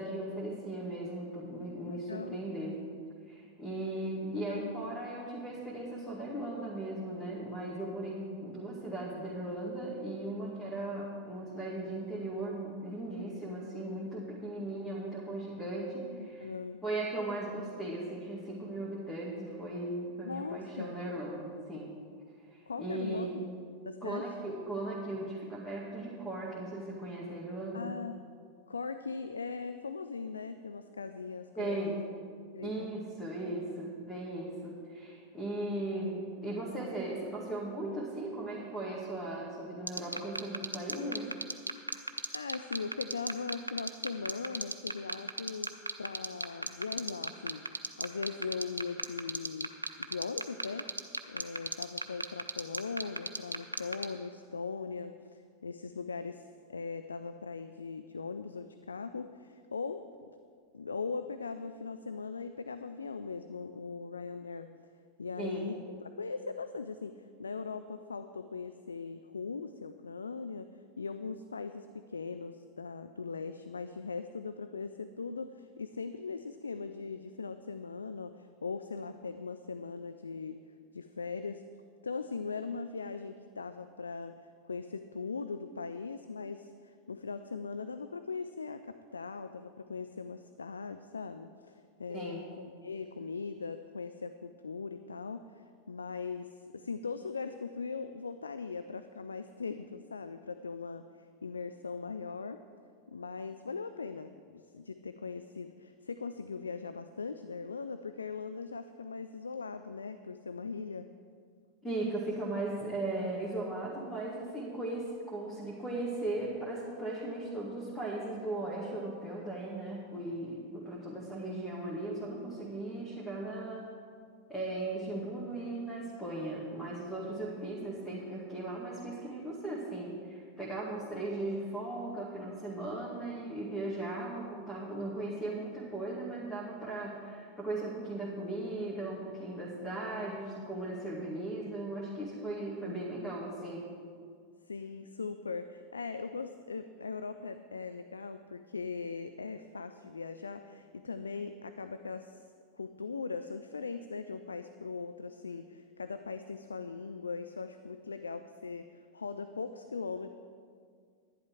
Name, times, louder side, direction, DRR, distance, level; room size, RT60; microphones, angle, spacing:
voice 1, 0.0-2.8 3.3-16.5 16.8-21.9 22.5-23.4 24.0-27.9 31.6-32.0 32.6-41.3 65.4-65.7 92.1-92.4 111.8-123.9 124.5-143.9, right 2 dB, 10° left, -5 dB, 2.1 m, -37 dB
voice 2, 1.9-2.4 4.5-4.7 16.2-16.8 20.2-21.0 22.7-23.5 23.9-24.2 27.7-28.2 28.7-32.0 32.5-32.9 42.3-45.7 46.0-49.7 50.0-50.9 51.3-60.3 60.7-64.7 65.2-67.1 67.4-70.7 71.0-80.6 80.9-81.6 82.0-102.6 103.1-111.1 142.8-143.3 144.7-152.4 152.7-160.3, left 4 dB, 75° left, 9 dB, 0.4 m, -40 dB
sound 1, 39.9-54.1, right 2 dB, 80° right, 0.5 m, -33 dB
11.0 x 11.0 x 4.8 m, 2.1 s
figure-of-eight pair, 90°, 0 cm